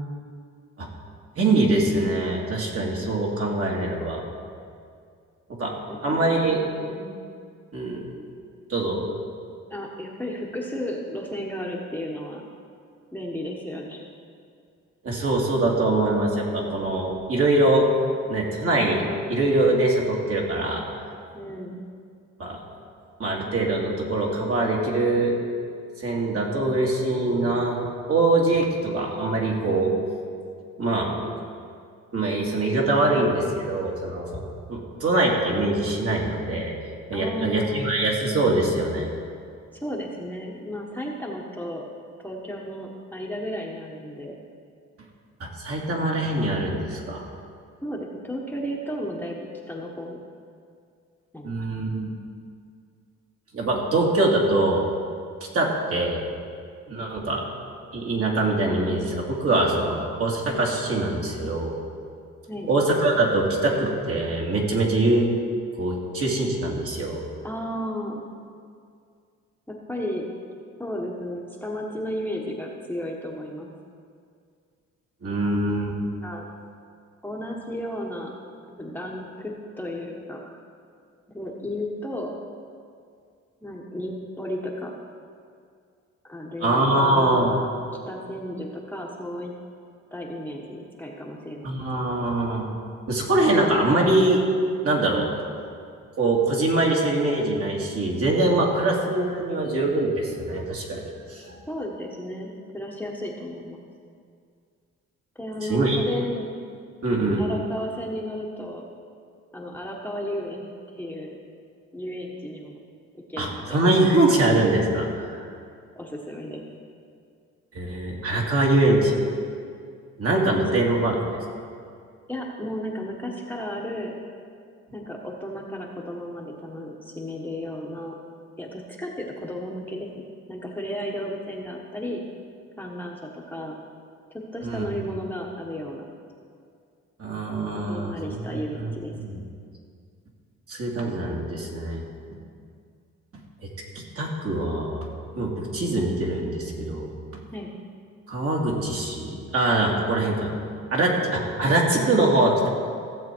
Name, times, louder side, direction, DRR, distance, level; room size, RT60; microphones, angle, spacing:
voice 1, 1.3-4.2 5.6-5.7 6.0-6.6 7.7-8.1 8.7-9.1 15.0-17.9 18.3-19.0 19.3-21.0 22.4-22.6 23.2-25.3 26.0-27.8 28.1-29.9 30.8-31.4 32.1-34.4 34.7-36.7 37.1-39.1 45.4-47.2 51.4-52.1 53.5-54.8 55.5-56.2 56.9-57.4 57.9-61.7 62.7-65.3 65.8-67.2 75.2-76.0 86.6-87.6 91.6-92.7 93.1-94.4 94.8-95.3 96.2-101.6 105.7-106.0 107.0-107.4 113.4-115.5 117.7-119.1 120.2-121.1 134.6-134.9 137.2-138.9 139.2-139.4 140.7-142.0 143.9-145.0 145.3-147.1 148.3-150.5 150.9-152.7, right 2 dB, 50° right, -2 dB, 2.6 m, -23 dB
voice 2, 5.9-6.3 6.8-7.2 9.7-12.4 13.1-14.0 21.3-21.8 37.1-37.8 39.7-41.8 42.2-44.3 47.8-50.2 51.3-51.7 62.5-62.7 67.4-68.3 69.7-70.2 70.8-73.7 76.2-76.4 77.2-78.3 78.6-80.6 81.3-82.4 83.6-84.9 86.2-87.7 88.1-89.5 90.1-91.8 101.7-102.5 102.7-103.8 105.3-106.5 107.4-108.8 109.5-111.3 111.9-112.8 113.1-113.8 115.9-116.6 121.1-121.2 122.3-124.2 124.9-128.1 128.6-130.2 130.5-132.2 132.8-133.7 134.5-136.0 137.7-139.2 147.5-147.7, equal, 5° left, -2 dB, 1.4 m, -33 dB
16.0 x 7.3 x 4.6 m, 2.2 s
cardioid pair, 90°, 30 cm